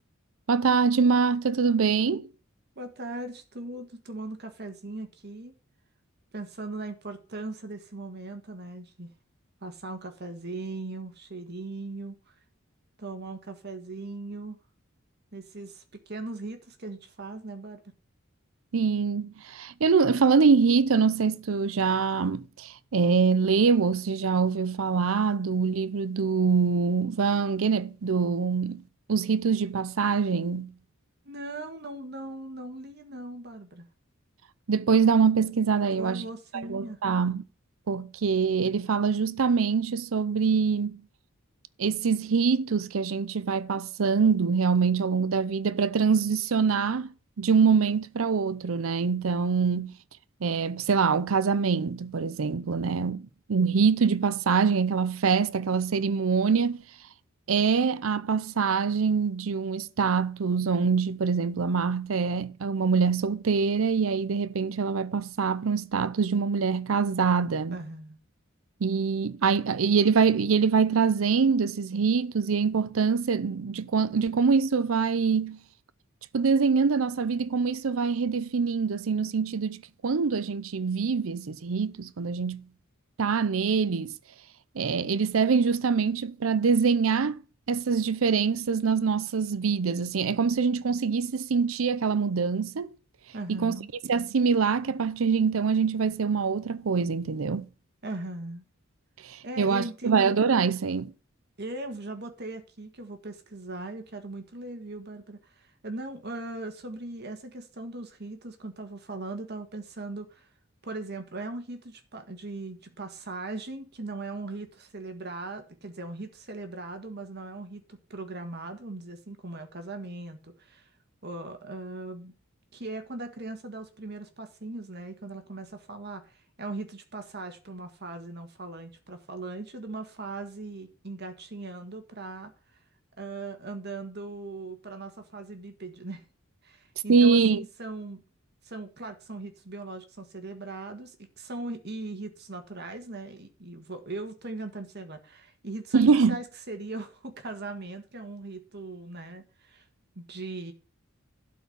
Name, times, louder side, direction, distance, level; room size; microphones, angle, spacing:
voice 1, 0.5-2.3 18.7-28.8 29.1-30.7 34.7-36.2 36.5-37.4 37.9-41.0 41.8-47.1 47.4-49.9 50.4-56.8 57.5-67.8 68.8-75.6 76.3-82.6 83.2-84.2 84.8-87.4 87.7-92.9 93.5-93.8 94.1-97.7 99.2-101.1 137.1-137.6 145.9-146.3, right 5 dB, 80° right, 0.6 m, -24 dB
voice 2, 2.7-5.5 6.3-9.1 9.6-12.3 13.0-14.6 15.3-17.9 31.2-33.9 36.0-37.2 67.7-68.2 93.3-93.9 98.0-98.6 99.4-100.1 101.6-110.5 110.8-120.9 121.2-122.3 122.7-132.5 133.2-136.2 136.6-138.2 138.6-146.0 146.3-149.9 150.1-150.7, right 2 dB, 50° right, 1.6 m, -39 dB
12.0 x 4.7 x 7.0 m
head